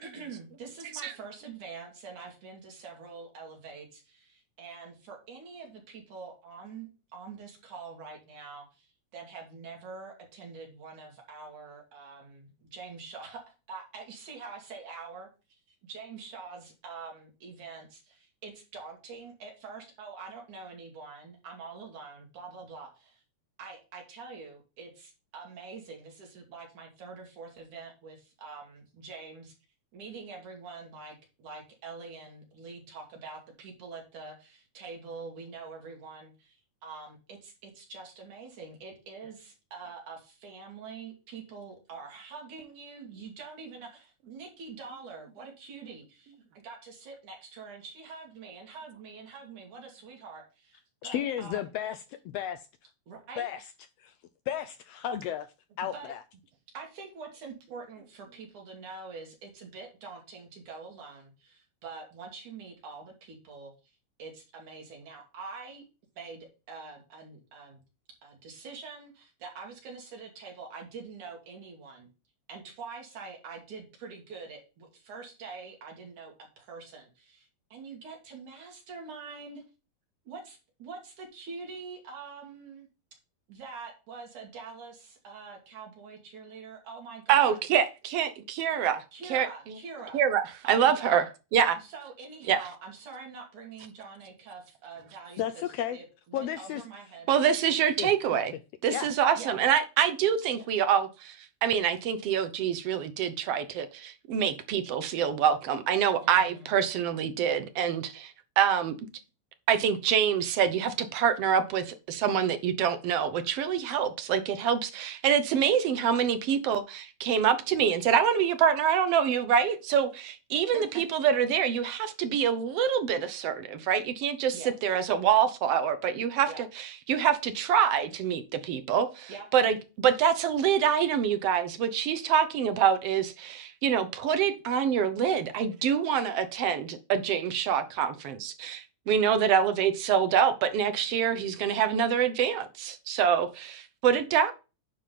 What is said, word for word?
This is my first advance, and I've been to several Elevates. And for any of the people on on this call right now that have never attended one of our um, James Shaw, uh, you see how I say our? James Shaw's um, events, it's daunting at first. Oh, I don't know anyone. I'm all alone, blah, blah, blah. I, I tell you, it's amazing. This is like my third or fourth event with um, James, meeting everyone like like Ellie and Lee talk about, the people at the table. We know everyone. Um, it's it's just amazing. It is a, a family. People are hugging you. You don't even know. Nikki Dollar, what a cutie. I got to sit next to her and she hugged me and hugged me and hugged me. What a sweetheart. But, she is um, the best, best, right? best, best hugger out but there. I think what's important for people to know is it's a bit daunting to go alone, but once you meet all the people, it's amazing. Now, I made uh, a, a, a decision that I was going to sit at a table. I didn't know anyone. And twice I, I did pretty good. At first day, I didn't know a person. And you get to mastermind. What's what's the cutie um, that was a Dallas uh, Cowboy cheerleader? Oh, my God. Oh, Ki- Ki- Kira. Kira. Kira. Kira. I love her. Yeah. So anyhow, yeah. I'm sorry I'm not bringing John Acuff uh, value. That's okay. Well, this is well, this is your takeaway. This yeah. is awesome. Yeah. And I, I do think we all, I mean, I think the O Gs really did try to make people feel welcome. I know I personally did. And um, I think James said you have to partner up with someone that you don't know, which really helps. Like it helps. And it's amazing how many people came up to me and said, I want to be your partner. I don't know you, right? So even the people that are there, you have to be a little bit assertive, right? You can't just yeah. sit there as a wallflower, but you have yeah. to you have to try to meet the people. Yeah. But a, but that's a lid item, you guys. What she's talking about is, you know, put it on your lid. I do want to attend a James Shaw conference. We know that Elevate's sold out, but next year he's going to have another advance. So put it down.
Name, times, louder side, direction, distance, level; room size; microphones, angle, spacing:
voice 1, 0.0-8.9 9.1-23.2 23.6-29.5 29.9-51.7 53.1-53.7 55.9-56.1 56.7-63.7 64.2-65.8 66.2-67.8 68.2-72.1 72.5-79.6 80.3-82.9 83.5-87.6 89.1-90.2 90.6-91.2 91.8-97.3 99.3-99.6 100.5-100.7 106.2-106.7 120.7-121.0 124.5-124.8 126.5-126.6 129.3-129.5, right 4 dB, 90° right, 4.1 m, -45 dB
voice 2, 51.0-52.7 53.4-53.6 54.0-54.1 54.5-55.5 55.8-56.2 95.4-96.0 96.3-96.8 98.0-98.1 98.9-99.1, left 10 dB, 85° left, 1.4 m, -33 dB
voice 3, 87.3-89.0 89.3-89.5 90.1-91.3 91.5-91.8 92.5-92.6 97.3-98.5 98.8-101.4 101.6-109.0 109.7-144.5, right 8 dB, 70° right, 1.6 m, -26 dB
9.9 x 3.7 x 5.7 m
omnidirectional pair, 3.4 m